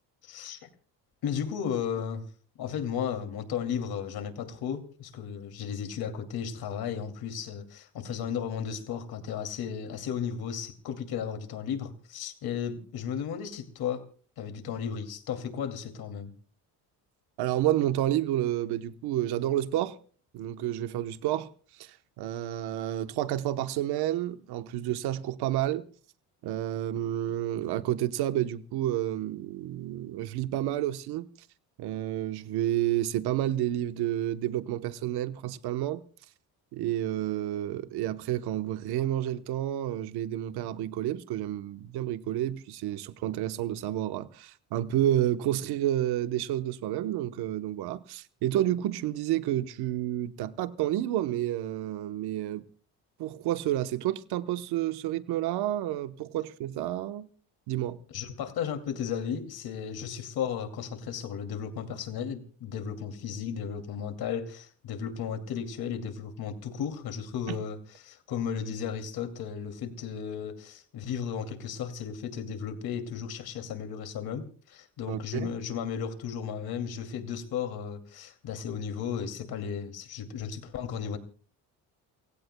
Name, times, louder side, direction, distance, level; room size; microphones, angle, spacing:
voice 1, 0.2-0.7 1.2-2.2 2.6-14.0 14.4-16.3 58.1-81.2, left 7 dB, 70° left, 2.6 m, -34 dB
voice 2, 17.4-20.0 20.3-21.5 21.8-25.8 26.4-31.3 31.8-36.0 36.7-52.6 53.2-57.3 57.7-58.0 67.5-67.6 75.1-75.5, right 13 dB, 85° right, 1.1 m, -30 dB
29.0 x 16.5 x 2.2 m
cardioid pair, 85°, 38 cm